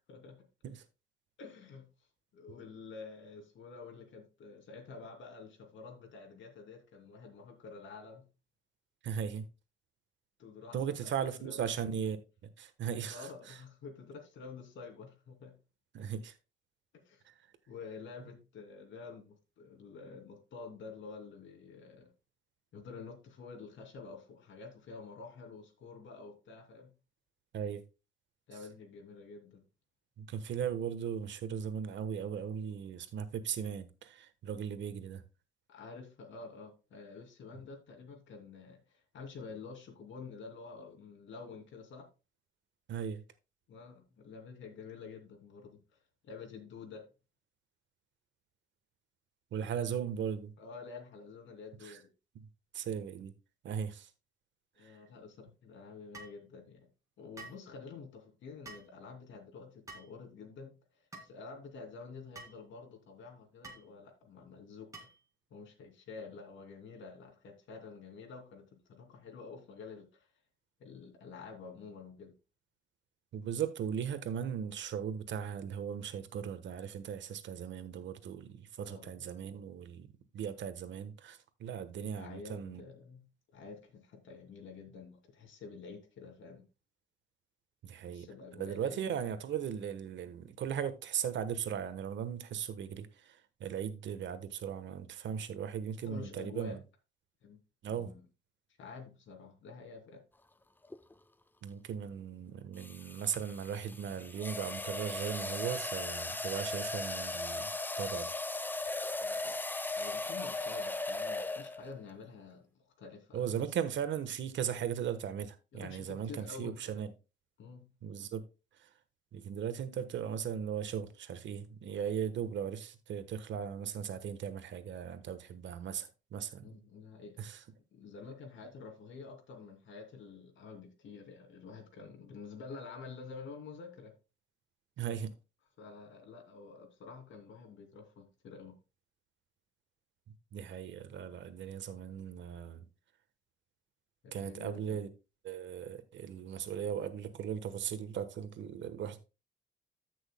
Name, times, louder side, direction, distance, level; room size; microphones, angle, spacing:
voice 1, 0.1-0.4 1.4-1.9 2.3-8.2 10.4-11.1 11.4-11.7 13.1-15.6 16.9-17.2 17.7-22.1 22.7-26.9 28.5-29.6 35.7-42.1 43.7-46.0 46.2-47.0 50.6-52.1 54.8-56.9 57.2-64.9 65.5-70.3 70.8-72.3 78.8-79.3 82.1-83.2 83.5-86.6 88.1-89.0 96.0-96.8 97.4-97.6 97.9-98.2 98.8-100.2 109.2-109.5 110.0-113.5 115.7-116.8 117.6-117.9 126.6-127.5 127.9-134.1 135.8-138.8 144.2-145.0, left 4 dB, 75° left, 2.8 m, -49 dB
voice 2, 9.0-9.4 10.7-12.2 12.6-13.6 15.9-16.4 17.2-17.5 27.5-27.8 30.2-35.2 42.9-43.2 49.5-50.5 51.8-52.0 52.7-53.3 53.6-54.1 54.8-55.0 73.3-80.1 80.3-82.8 87.8-88.3 88.5-96.8 97.8-98.1 101.6-108.3 113.3-117.1 118.0-118.4 118.8-118.9 119.3-126.7 127.4-127.6 135.0-135.3 140.5-142.9 144.3-145.1 145.4-149.2, right 8 dB, 70° right, 1.2 m, -38 dB
sound 1, 56.1-56.4 57.4-57.6 58.6-58.9 59.9-60.1 61.1-61.3 62.3-62.6 63.6-63.9 64.9-65.2, right 3 dB, 15° right, 2.3 m, -49 dB
sound 2, 100.8-101.1 102.8-112.0, left 2 dB, 10° left, 0.5 m, -38 dB
15.0 x 6.2 x 2.2 m
cardioid pair, 90°, 20 cm